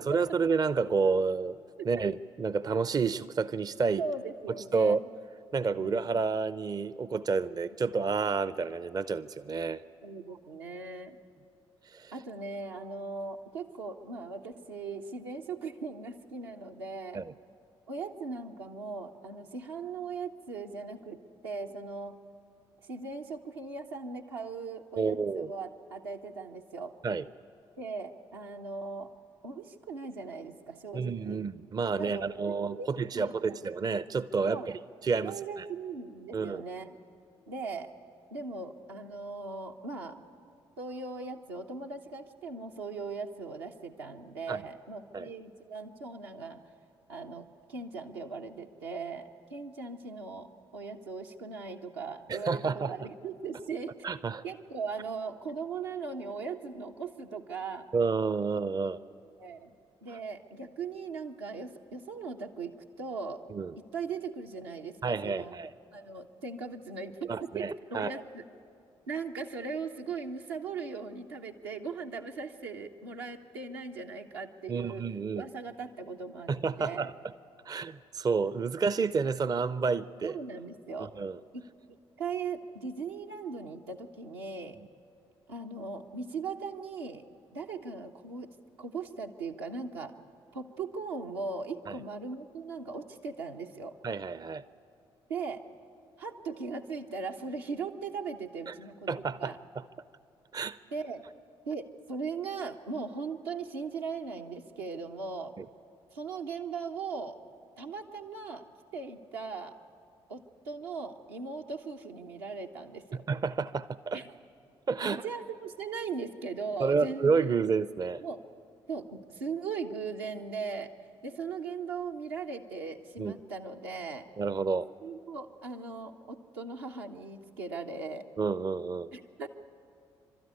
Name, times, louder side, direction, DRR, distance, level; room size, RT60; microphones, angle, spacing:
voice 1, 0.0-1.6 1.8-4.0 4.7-5.0 5.5-9.8 11.9-12.1 17.1-17.3 25.0-25.5 27.0-27.2 30.9-34.6 35.0-35.7 36.3-36.6 44.5-44.6 45.1-45.3 52.3-52.9 54.0-54.4 57.9-59.0 63.5-63.7 65.0-65.7 67.3-68.1 74.7-75.5 76.5-77.1 77.7-80.4 81.0-81.4 91.9-92.0 94.0-94.6 98.7-98.8 99.1-99.8 100.5-100.8 105.6-105.7 113.3-114.2 114.9-115.2 116.8-118.2 123.2-123.3 124.4-124.9 128.4-129.1, right 5 dB, 30° right, 16 dB, 0.5 m, -30 dB
voice 2, 4.0-5.0 5.8-6.2 10.0-11.2 12.1-17.2 17.9-22.2 22.8-26.9 27.8-29.1 29.4-31.4 32.0-32.2 32.8-33.6 34.5-34.7 35.2-37.0 37.5-37.9 38.3-40.2 40.8-46.6 47.1-53.9 54.4-57.9 59.4-59.7 60.0-63.4 63.9-65.5 65.9-68.4 69.1-75.0 75.3-76.5 76.8-77.1 80.2-81.1 81.5-81.6 82.2-84.8 85.5-87.2 87.5-88.5 88.8-90.1 90.5-94.0 95.3-95.6 96.2-99.6 100.9-101.2 101.7-105.5 106.1-107.4 107.8-108.6 108.9-109.7 110.3-113.2 114.1-114.3 115.0-117.3 118.2-118.4 118.9-120.9 121.2-124.2 125.0-128.3 129.1-129.5, right 4 dB, 80° right, 1 dB, 1.0 m, -39 dB
27.0 x 12.5 x 9.7 m, 2.5 s
figure-of-eight pair, 45°, 13 cm